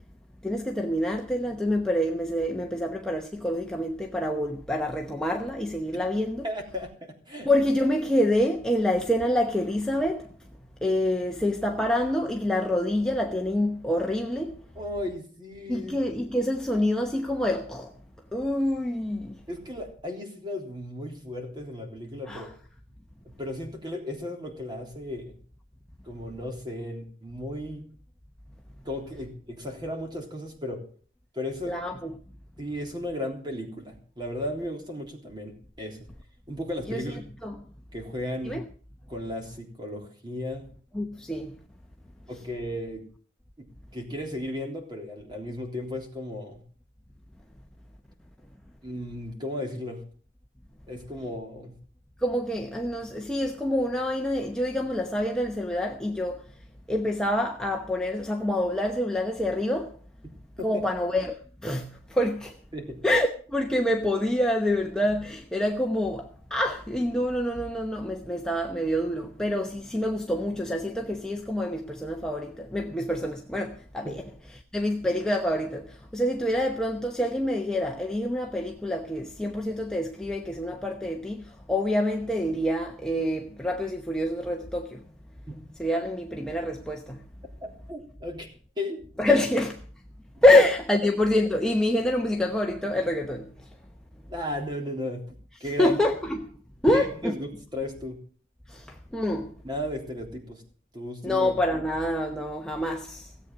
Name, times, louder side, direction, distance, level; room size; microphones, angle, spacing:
voice 1, 0.4-6.4 7.4-10.3 10.8-14.6 15.7-17.9 18.3-19.4 22.3-22.5 31.7-32.1 36.9-37.0 37.4-37.6 38.4-38.6 40.9-41.5 52.2-56.4 56.9-59.9 60.6-62.5 63.0-74.2 74.7-81.4 81.7-85.0 85.5-87.2 89.2-89.7 90.4-93.5 95.8-96.5 96.8-97.3 98.7-99.5 101.2-103.3, left 1 dB, 5° left, 1.0 m, -26 dB
voice 2, 6.4-7.5 14.8-16.0 19.5-22.5 23.3-25.4 26.0-27.9 28.8-30.9 31.3-32.0 32.6-36.0 36.5-37.3 37.9-38.6 39.1-40.7 42.3-43.1 43.6-43.7 43.9-46.6 48.8-50.0 50.9-51.7 60.6-60.8 62.7-63.0 74.0-74.2 85.5-85.6 87.6-88.5 88.8-89.3 90.5-90.6 94.3-95.2 95.6-96.0 96.9-98.2 99.6-100.6 100.9-101.5, left 1 dB, 25° right, 3.5 m, -35 dB
17.0 x 8.3 x 7.4 m
head